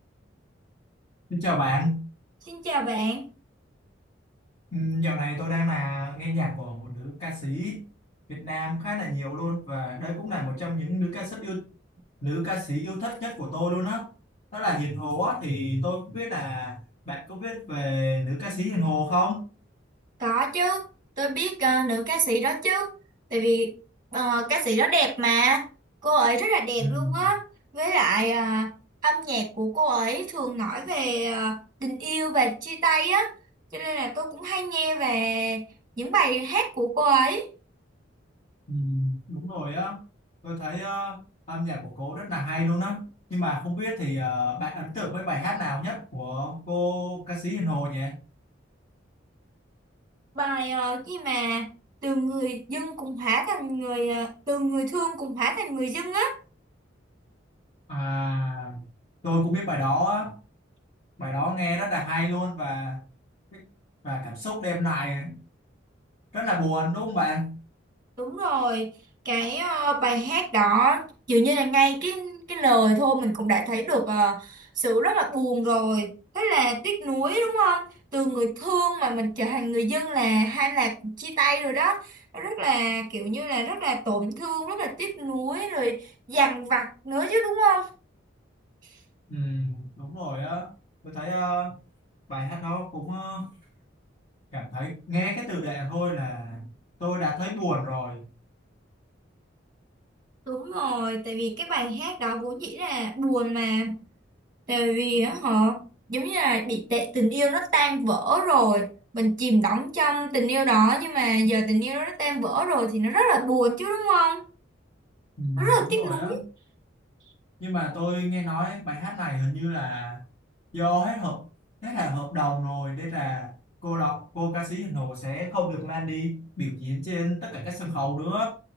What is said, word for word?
Xin chào bạn. Xin chào bạn. Ừm, Dạo này tôi đang là nghe nhạc của một nữ ca sĩ Việt Nam khá là nhiều luôn, và đây cũng là một trong những nữ ca sĩ yêu nữ ca sĩ yêu thích nhất của tôi luôn á. Đó là Hiền Hồ á, thì tôi không biết là bạn có biết về nữ ca sĩ Hiền Hồ không? Có chứ, tôi biết ờ, nữ ca sĩ đó chứ. Tại vì ờ, ca sĩ đó đẹp mà. Cô ấy rất là đẹp luôn Ừm, á. Với lại ờ, âm nhạc của cô ấy thường nói về ờ, tình yêu và chia tay á. Cho nên là tôi cũng hay nghe về những bài hát của cô ấy. ừm, Đúng rồi á, tôi thấy ờ, âm nhạc của cô rất là hay luôn á. Nhưng mà không biết thì ờ, bạn ấn tượng với bài hát nào nhất của cô ca sĩ Hiền Hồ nhỉ? Bài ờ, gì mà từ người dân cùng hóa thành người ờ, từ người thương cùng hóa thành người dân á. À, tôi cũng biết bài đó á. Bài đó nghe rất là hay luôn, và và cảm xúc đêm lại rất là buồn đúng không bạn? Đúng rồi, cái ờ, bài hát đó dường như là ngay cái cái lời thôi mình cũng đã thấy được ờ, sự rất là buồn rồi, rất là tiếc nuối đúng không? Từ người thương mà mình trở thành người dân là hay là chia tay rồi đó. Nó rất là kiểu như là rất là tổn thương, rất là tiếc nuối rồi dằn vặt nữa chứ đúng không? Ừ, đúng rồi á. Tôi thấy ờ, bài hát đó cũng ờ, cảm thấy nghe cái tựa đề thôi là tôi đã thấy buồn rồi. Đúng rồi, tại vì cái bài hát đó vốn dĩ là buồn mà. Tại vì á họ giống như là bị tệ tình yêu nó tan vỡ rồi, mình chìm đắm trong tình yêu đó nhưng mà giờ tình yêu nó tan vỡ rồi thì nó rất là buồn chứ đúng không? Ừ, Nó rất là đúng tiếc rồi á. nuối. Nhưng mà tôi nghe nói bài hát này hình như là do hết hợp hết là hợp đồng rồi, nên là cô đọc cô ca sĩ Hiền Hồ sẽ không được mang đi biểu diễn trên tất cả các sân khấu nữa.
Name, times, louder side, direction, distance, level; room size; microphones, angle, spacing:
voice 1, 1.3-2.0 4.7-7.8 8.3-11.6 12.2-14.1 14.5-16.8 17.1-19.4 26.8-27.3 38.7-40.0 40.4-41.2 41.5-43.0 43.3-48.2 57.9-58.8 59.2-60.3 61.2-63.0 63.5-63.6 64.0-65.4 66.3-67.5 89.3-90.7 91.0-91.8 92.3-93.5 94.5-96.6 97.0-98.3 115.4-116.4 117.6-120.2 120.7-121.4 121.8-123.5 123.8-128.4, left 1 dB, 35° left, 1.8 m, -29 dB
voice 2, 2.5-3.2 20.2-20.8 21.2-22.9 23.3-23.7 24.1-25.7 26.0-27.4 27.7-28.7 29.0-33.3 33.7-35.6 36.0-37.5 50.3-51.7 52.0-56.4 68.2-68.9 69.2-87.9 100.5-104.0 104.7-105.8 106.1-108.9 109.1-114.4 115.6-116.4, right 3 dB, 20° right, 1.1 m, -25 dB
8.4 x 3.8 x 3.0 m
head